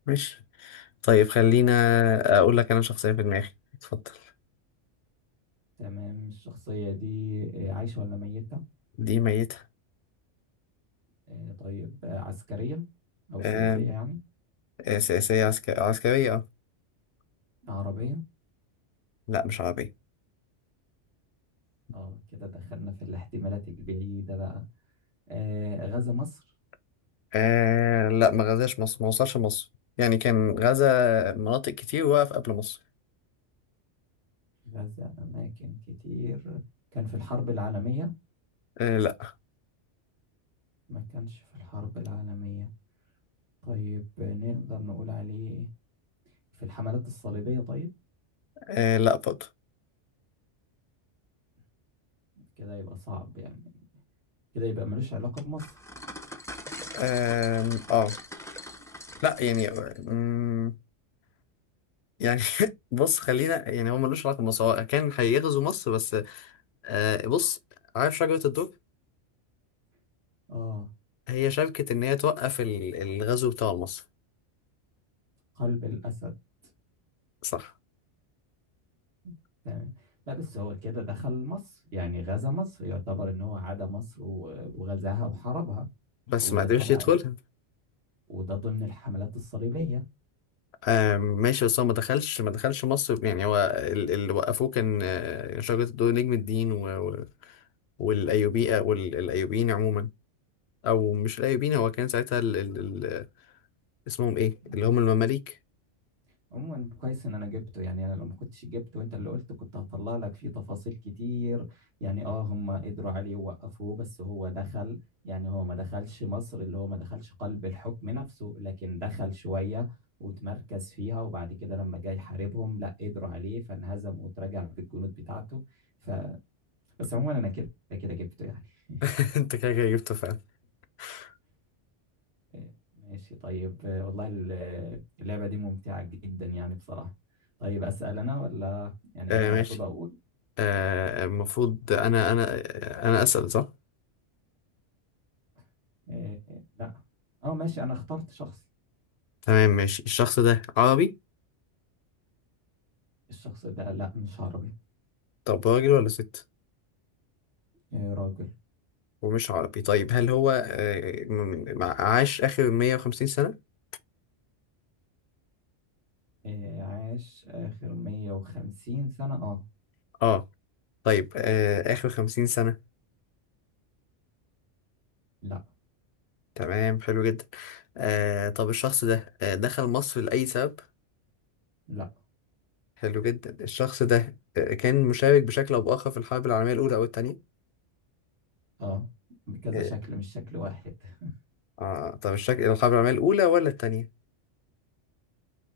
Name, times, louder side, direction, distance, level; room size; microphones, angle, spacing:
voice 1, 0.1-3.5 4.1-4.2 9.0-9.6 13.4-13.9 14.8-16.4 19.3-19.9 27.3-29.6 30.0-32.8 38.8-39.3 48.7-49.5 56.9-58.2 59.2-60.7 62.2-66.5 66.8-67.6 67.9-68.7 71.3-74.0 77.4-77.7 86.3-87.3 90.8-97.3 98.0-100.1 100.8-103.2 104.1-105.5 129.0-130.4 131.0-131.3 139.3-139.8 140.6-143.7 149.5-151.1 155.5-156.4 159.2-163.5 170.2-170.4 171.0-172.8 176.6-180.7 183.0-187.4 189.7-189.9 191.8-194.1, left 9 dB, 70° left, 0.8 m, -25 dB
voice 2, 5.8-8.6 11.3-12.8 13.3-14.2 17.6-18.2 21.9-24.6 25.3-26.4 34.6-35.8 36.0-36.6 36.9-38.1 40.9-42.7 43.6-45.7 46.6-47.9 52.6-53.6 54.5-55.8 70.5-70.9 75.6-76.3 79.2-79.3 79.6-79.9 80.3-85.9 86.4-87.1 88.3-90.1 104.7-104.9 106.5-109.4 109.7-115.0 115.2-119.9 120.2-125.6 126.0-126.4 127.0-128.6 128.9-129.0 132.5-137.1 137.6-140.1 146.1-146.9 147.4-148.6 153.3-154.7 157.9-158.5 166.4-169.6 175.4-175.6 181.9-182.1 188.8-189.1 189.5-191.3 192.3-192.4, left 3 dB, 60° right, 2.1 m, -34 dB
sound 1, 55.4-60.0, left 1 dB, 5° left, 0.5 m, -42 dB
5.5 x 2.6 x 3.8 m
omnidirectional pair, 1.2 m